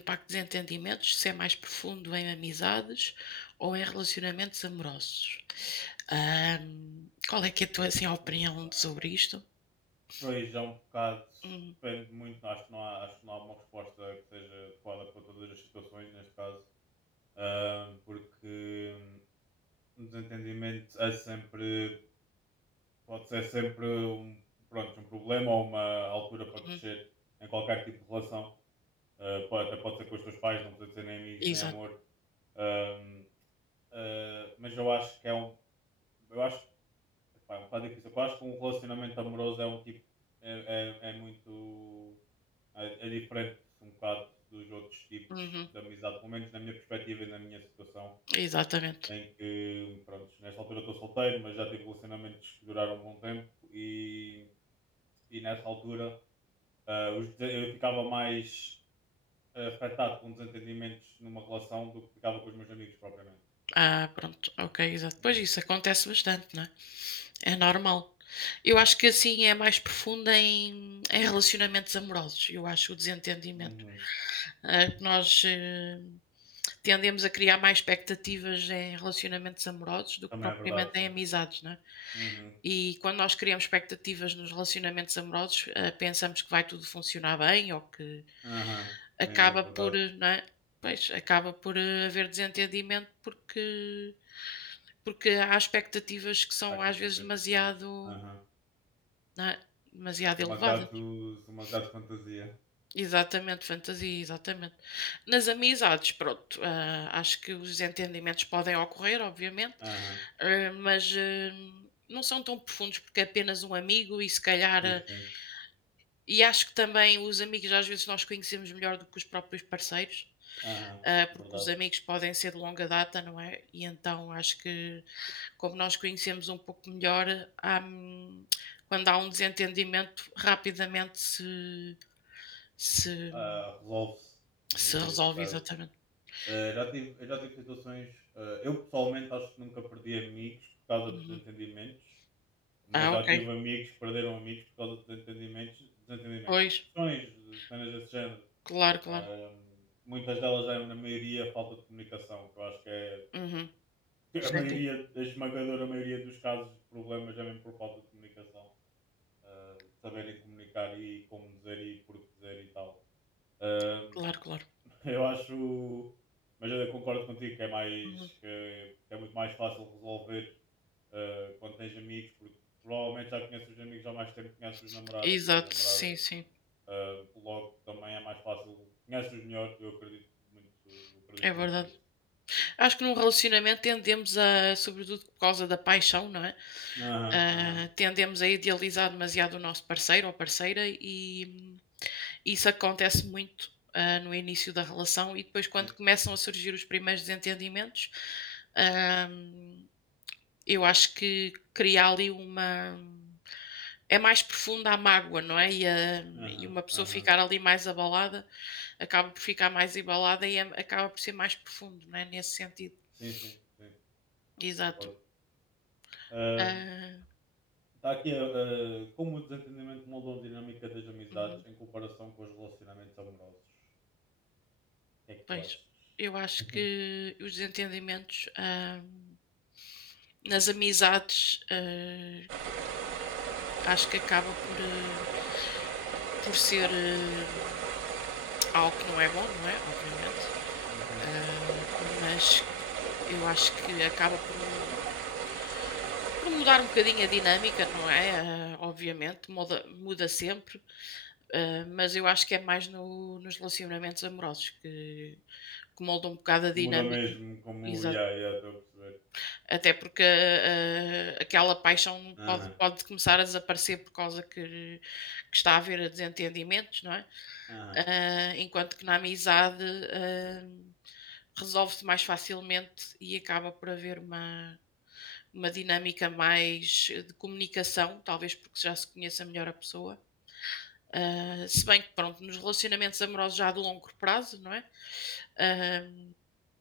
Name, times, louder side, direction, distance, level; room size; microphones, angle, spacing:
voice 1, 0.0-9.4 10.1-10.3 11.4-11.7 26.7-26.8 31.4-31.7 45.3-45.7 48.3-49.1 63.7-76.2 76.5-90.4 90.8-94.8 95.2-98.3 99.4-99.6 99.9-100.7 101.6-101.7 102.9-115.7 116.3-121.3 121.5-126.6 126.8-131.9 132.3-133.6 134.7-135.9 136.3-136.6 141.1-141.4 142.9-143.4 146.5-146.8 147.5-147.7 148.7-149.3 153.3-153.7 154.5-154.8 164.2-164.6 168.0-168.3 174.9-176.4 180.9-181.1 181.4-181.9 182.5-193.7 193.9-199.9 200.7-212.9 213.2-213.5 214.6-215.1 216.1-216.3 216.6-217.2 221.3-221.6 225.5-225.8 226.2-229.4 229.8-230.1 230.4-232.5 233.8-237.8 238.6-240.9 241.2-242.6 243.3-245.0 245.4-246.1 246.4-257.2 257.8-258.1 259.3-274.8 275.1-280.2 280.5-286.3, left 8 dB, 50° left, 1.0 m, -30 dB
voice 2, 10.2-11.5 11.8-16.5 17.4-19.2 20.0-22.0 23.1-24.4 24.7-27.0 27.4-28.5 29.2-31.9 32.5-33.2 33.9-35.5 36.3-36.6 37.5-39.9 40.4-42.1 42.7-43.5 43.8-44.2 44.5-47.6 47.9-48.1 49.1-53.4 53.7-54.5 55.3-56.1 56.9-58.7 59.5-63.4 65.2-65.3 73.5-74.0 80.3-81.1 82.1-82.5 88.4-88.9 89.2-89.9 96.7-96.8 97.2-97.3 97.5-97.7 98.0-98.4 100.4-102.5 109.8-110.2 114.8-115.2 120.6-121.0 121.4-121.7 133.3-134.3 134.8-135.6 136.5-140.5 140.9-142.2 142.9-146.5 147.0-148.4 149.1-153.2 154.3-158.7 159.4-162.9 163.6-164.2 165.0-166.0 166.6-170.5 171.1-172.5 172.8-176.1 176.9-180.2 180.5-181.9 187.0-187.8 195.8-195.9 206.3-207.2 213.1-213.5 213.8-213.9 214.8-215.1 216.3-216.8 218.0-223.5 225.3-226.1 226.7-226.8 240.8-241.2 256.8-259.1 262.4-262.7 267.7-268.0, right 1 dB, 10° right, 3.0 m, -38 dB
sound 1, 232.5-248.4, right 8 dB, 90° right, 2.7 m, -36 dB
17.0 x 7.6 x 2.3 m
cardioid pair, 90°, 20 cm